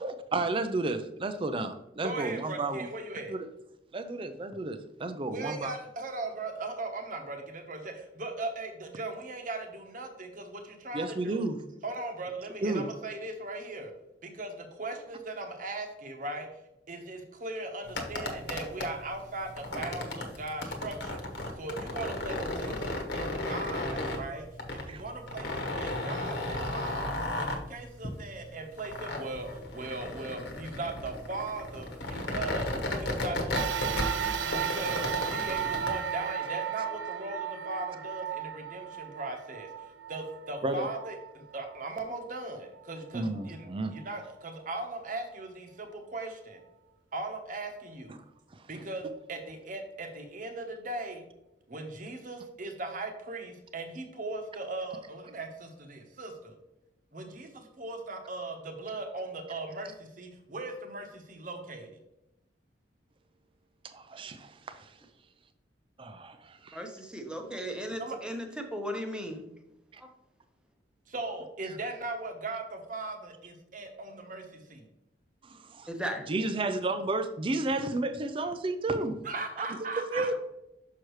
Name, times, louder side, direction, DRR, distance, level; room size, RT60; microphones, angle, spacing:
voice 1, 0.0-2.9 3.3-3.4 3.9-5.7 10.9-11.6 12.6-12.9 24.9-25.0 40.6-40.9 43.1-43.9 48.7-48.8 63.9-64.9 66.0-66.8 69.9-70.0 71.7-71.8 75.4-75.9 76.3-79.2 79.6-79.7 80.0-80.3, right 2 dB, 30° right, 8 dB, 0.4 m, -32 dB
voice 2, 2.0-3.4 5.3-11.5 11.8-13.9 14.2-16.5 16.9-21.3 21.6-27.1 27.4-32.7 33.0-35.0 35.3-46.6 47.1-48.1 48.7-51.2 51.7-56.6 57.1-61.9 68.0-68.2 71.1-74.9 79.2-80.3, right 2 dB, 45° right, 4 dB, 1.0 m, -39 dB
sound 1, 17.8-35.9, left 1 dB, 65° left, 1.2 m, -34 dB
sound 2, 33.5-42.2 42.8-42.9 44.0-44.1, right 8 dB, 80° right, 0.5 m, -35 dB
voice 3, 66.7-69.5 70.0-70.1 75.9-76.2, equal, 5° right, 3 dB, 0.8 m, -36 dB
6.4 x 5.8 x 3.1 m, 0.89 s
head